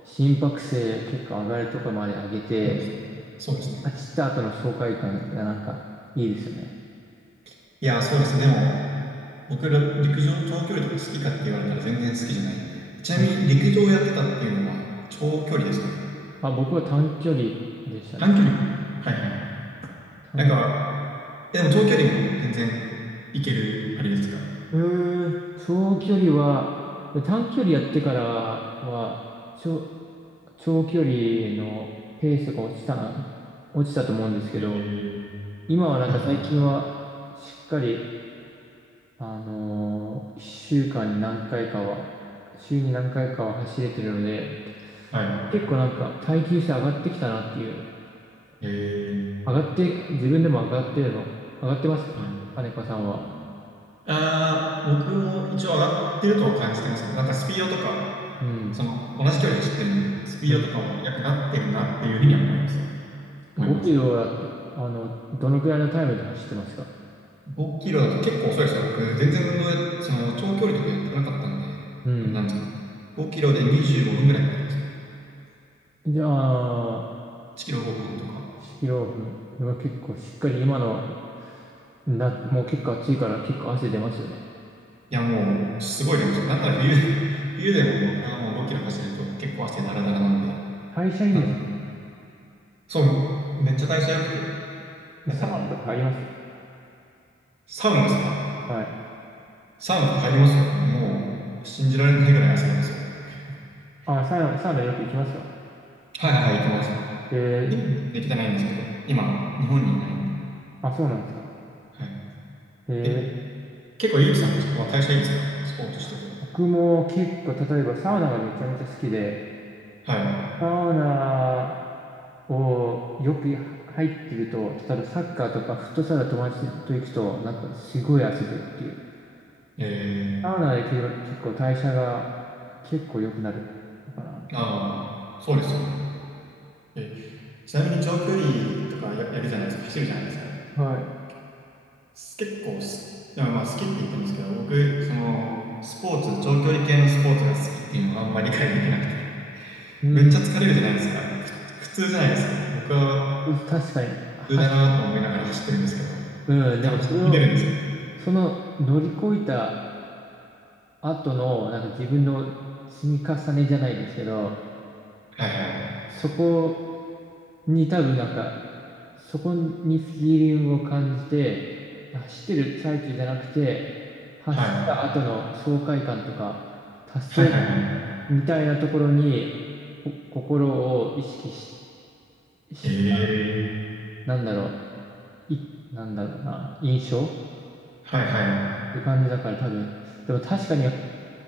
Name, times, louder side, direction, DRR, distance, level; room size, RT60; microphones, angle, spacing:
voice 1, 0.0-2.8 3.9-5.8 6.2-6.7 13.2-13.3 16.4-17.6 17.9-18.2 20.2-20.5 24.7-26.7 27.1-29.2 29.6-29.9 30.6-31.9 32.2-33.3 33.7-34.8 35.7-36.9 37.3-38.0 39.2-42.1 42.5-44.6 44.8-45.1 45.5-47.8 49.5-51.3 51.6-53.5 58.4-58.8 60.5-60.7 63.6-64.5 64.7-66.9 72.0-72.4 76.0-77.0 78.6-81.1 81.4-81.6 82.1-84.5 90.9-91.5 95.3-96.2 98.7-99.0 104.1-105.5 107.3-107.8 110.8-111.5 112.9-113.3 116.5-119.4 120.6-121.7 122.5-128.9 130.4-132.3 132.8-133.7 134.2-134.7 140.8-141.1 150.0-150.4 153.5-154.7 156.5-157.4 158.2-159.7 161.0-162.5 162.9-164.5 166.1-166.8 167.7-168.6 169.2-171.6 172.1-173.8 174.4-176.6 177.1-177.6 178.3-179.5 180.0-181.6 182.7-183.3 184.3-184.7 185.5-185.6 185.9-187.3 188.9-190.9, right 1 dB, 15° right, -1 dB, 0.5 m, -24 dB
voice 2, 3.4-3.8 7.5-7.6 7.8-8.7 9.5-14.9 15.1-16.0 18.2-18.6 19.0-19.4 20.4-20.7 21.5-22.8 23.3-24.5 34.6-35.2 36.1-36.3 45.1-45.4 48.6-49.3 52.1-52.3 54.1-58.0 58.7-62.9 63.6-63.8 67.5-71.9 72.2-72.5 73.2-74.9 77.6-78.4 85.1-90.6 91.3-91.5 92.9-93.2 93.6-94.5 95.3-95.7 97.7-98.5 99.8-101.3 101.6-103.6 106.2-106.9 107.7-110.4 112.0-112.2 113.0-113.2 114.0-116.4 120.0-120.4 129.8-130.4 134.5-135.0 135.4-136.0 137.0-137.3 137.7-140.5 142.2-143.0 143.4-145.5 145.8-149.3 149.6-151.5 151.8-153.3 154.5-156.2 156.8-157.0 157.2-157.9 165.4-165.9 174.5-174.8 177.3-177.9 182.8-183.6 188.0-188.6, right 1 dB, 30° right, -2 dB, 1.7 m, -23 dB
21.5 x 14.0 x 2.7 m, 2.7 s
head